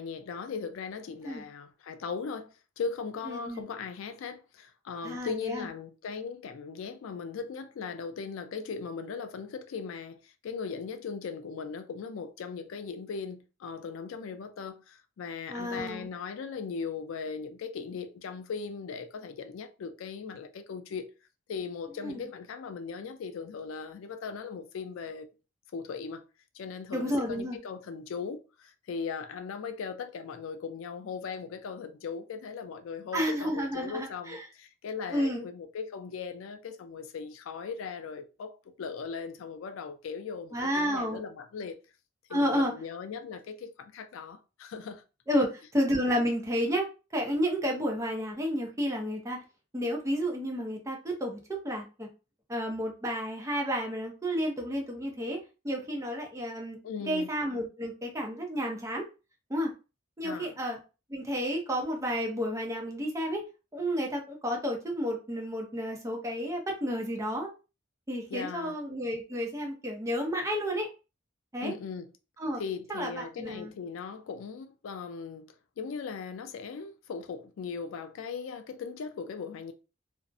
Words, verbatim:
Nhạc đó thì thực ra nó chỉ Ừm. là hòa tấu thôi, chứ không Ừm, có không ừm. có ai hát hết. Ờm, À, tuy thế nhiên à? là cái cảm giác mà mình thích nhất là đầu tiên là cái chuyện mà mình rất là phấn khích khi mà cái người dẫn dắt chương trình của mình á, cũng là một trong những cái diễn viên, ờ, từng đóng trong Harry Potter, và anh ta À. nói rất là nhiều về những cái kỷ niệm trong phim để có thể dẫn dắt được cái mạch lạc cái câu chuyện. Thì một trong những cái Ừm. khoảnh khắc mà mình nhớ nhất thì thường thường là Harry Potter nó là một phim về phù thủy mà, cho nên thường Đúng nó sẽ rồi, có đúng những rồi. cái câu thần chú, thì, ờ, anh đó mới kêu tất cả mọi người cùng nhau hô vang một cái câu thần chú, cái thế là mọi người hô cái câu thần chú đó xong, cái là Ừm. nguyên một cái không gian á, cái xong rồi xì khói ra rồi bốc bốc lửa lên, xong rồi bắt đầu kéo vô một cái tiếng nhạc rất Wow! là mãnh liệt, Ờ, thì mình ờ. nhớ nhất là cái cái khoảnh khắc đó. Ừ, thường thường là mình thấy nhá, cái những cái buổi hòa nhạc ấy, nhiều khi là người ta nếu ví dụ như mà người ta cứ tổ chức là, ờ, ờ, một bài, hai bài mà nó cứ liên tục, liên tục như thế, nhiều khi nó lại, ờm, gây Ừm. ra một, ừ, cái cảm giác nhàm chán, đúng không? Nhiều khi, À. ờ, mình thấy có một vài buổi hòa nhạc mình đi xem ấy, cũng người ta cũng có tổ chức một, ừm, một, ờ, số cái bất ngờ gì đó, thì khiến Yeah. cho người người xem, kiểu, nhớ mãi luôn ấy. Ừm, Đấy, ừm. ờ, Thì chắc là thì, ờ, bạn, cái này ờ thì nó cũng, ờm, giống như là, nó sẽ phụ thuộc nhiều vào cái, a, cái tính chất của cái buổi hòa nhạc.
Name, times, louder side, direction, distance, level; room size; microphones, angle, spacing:
voice 1, 0.0-21.1 21.5-25.3 25.7-26.2 26.5-41.8 42.3-45.0 56.8-57.3 60.2-60.5 68.3-68.8 71.6-72.1 72.5-79.7, left 5 dB, 75° left, 0.4 m, -38 dB
voice 2, 3.3-3.6 5.0-5.7 15.5-16.1 22.0-22.2 26.9-27.6 33.1-34.4 35.1-35.4 40.5-41.2 42.3-42.7 45.3-49.4 49.7-52.1 52.5-56.8 57.1-59.0 59.5-59.7 60.2-60.8 61.1-63.4 63.7-67.5 68.1-70.9 71.5-71.7 72.4-72.6 72.9-73.7, equal, 15° right, 0.5 m, -31 dB
2.5 x 2.0 x 2.4 m
head